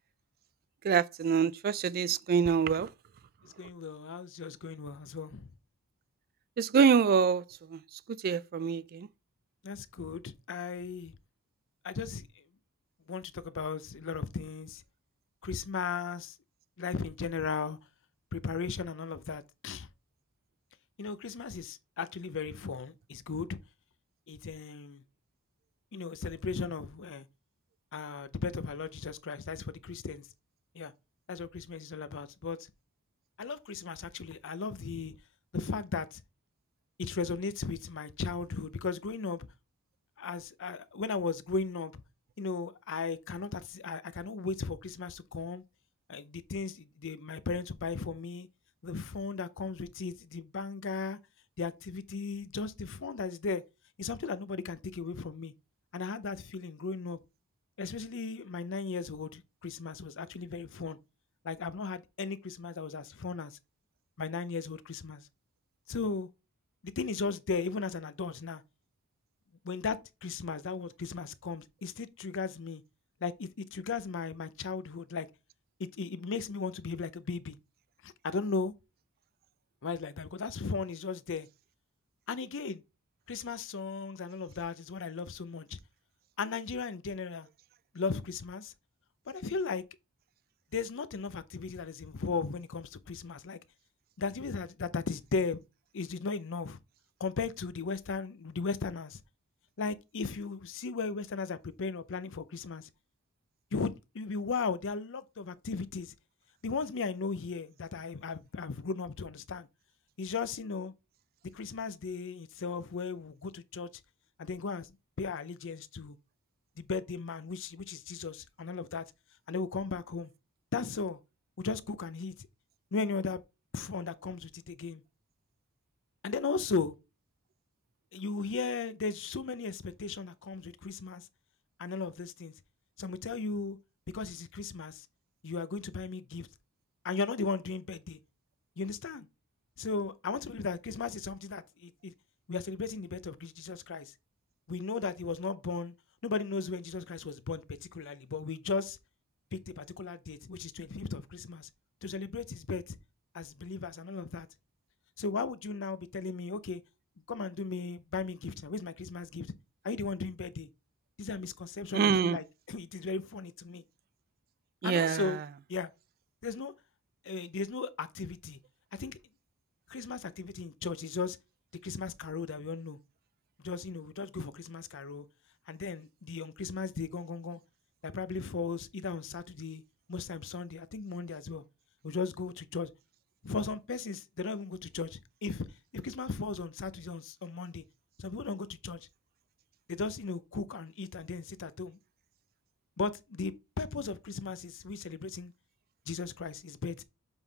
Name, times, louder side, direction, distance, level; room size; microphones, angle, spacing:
voice 1, 0.8-2.9 6.6-7.4 7.7-7.8 8.2-9.1 161.9-162.4 164.8-165.2, right 6 dB, 40° right, 0.3 m, -25 dB
voice 2, 3.4-5.5 9.6-11.1 11.8-12.4 13.1-14.8 15.4-16.4 16.8-17.8 18.3-19.9 21.0-23.6 24.3-25.0 25.9-27.3 27.9-30.3 30.7-30.9 31.3-32.7 33.4-35.2 35.5-36.2 37.0-39.5 40.2-42.0 42.4-45.6 46.1-48.5 48.8-51.2 51.6-53.6 54.0-55.5 55.9-57.2 57.8-61.0 61.4-63.6 64.2-65.3 65.9-66.3 66.8-68.6 69.6-72.8 73.2-75.3 75.8-77.6 78.0-78.7 79.8-81.5 82.3-82.8 83.3-85.8 86.4-87.5 87.9-88.7 89.3-89.8 90.7-93.6 94.2-95.6 95.9-96.8 97.2-99.2 99.8-102.9 103.7-106.1 106.6-109.7 110.2-110.9 111.5-113.9 114.4-116.2 116.8-119.0 119.5-120.3 120.7-121.2 121.6-122.5 122.9-123.4 123.7-125.0 126.2-126.9 128.1-131.3 131.8-132.5 133.0-133.8 134.1-135.1 135.4-136.5 137.0-138.2 138.8-139.3 139.8-142.1 142.5-144.1 144.7-145.9 146.2-149.0 149.5-151.7 152.0-153.0 153.3-154.5 155.2-156.8 157.3-159.5 159.8-160.7 161.2-163.8 164.8-165.4 165.7-165.9 166.4-166.7 167.2-168.6 168.9-169.2 169.9-171.4 171.8-173.0 173.6-175.3 175.7-177.6 178.0-179.8 180.1-181.6 182.0-182.9 183.4-185.7 185.9-187.8 188.2-189.1 189.9-192.0 193.0-195.5 196.1-197.0, left 4 dB, 60° left, 0.6 m, -36 dB
7.1 x 3.7 x 3.9 m
head